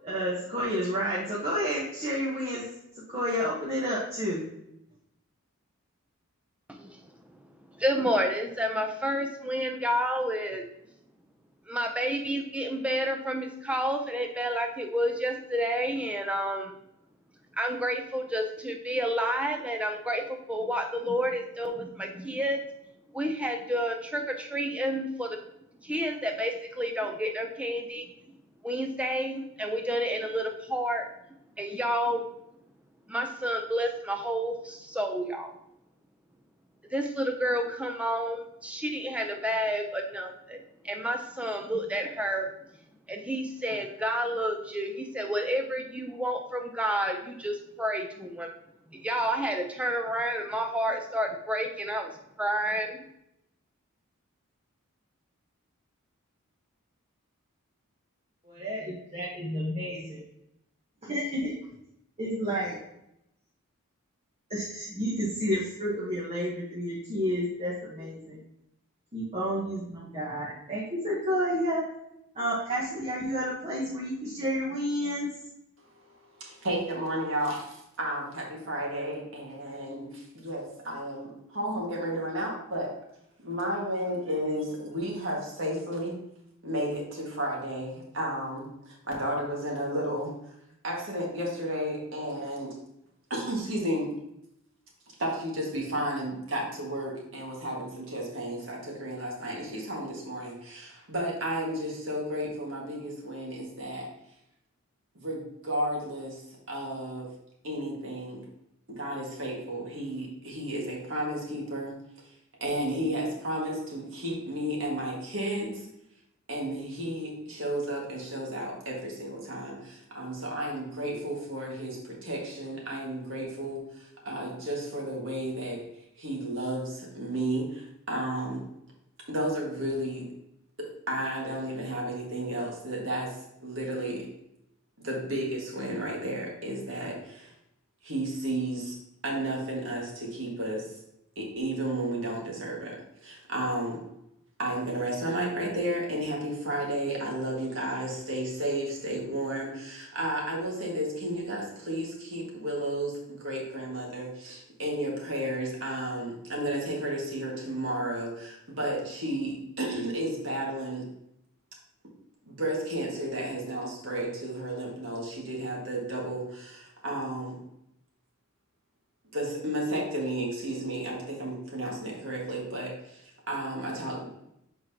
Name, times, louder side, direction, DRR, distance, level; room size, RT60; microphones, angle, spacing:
voice 1, 0.0-2.6 2.9-4.5 58.4-60.2 61.0-61.5 62.2-62.8 64.5-68.4 69.1-71.8 72.3-75.3, equal, 30° right, -6 dB, 1.2 m, -30 dB
voice 2, 6.7-7.0 7.8-10.6 11.7-16.7 17.6-22.6 23.1-25.4 25.8-28.1 28.6-31.1 31.6-32.3 33.1-35.5 36.9-42.5 43.1-48.5 48.9-52.1 52.4-53.0, equal, 5° right, 3 dB, 0.5 m, -30 dB
voice 3, 76.4-82.9 83.4-86.2 86.6-90.3 90.8-92.7 93.3-94.1 95.2-104.1 105.2-106.4 106.7-107.3 107.6-108.4 108.9-111.9 112.6-115.9 116.5-125.8 126.2-128.6 129.3-130.2 130.8-134.3 135.0-137.5 138.0-139.0 139.2-140.9 141.4-144.0 144.6-161.0 162.5-167.6 169.3-174.3, right 1 dB, 60° right, -2 dB, 1.8 m, -33 dB
7.4 x 4.5 x 2.9 m, 0.80 s
head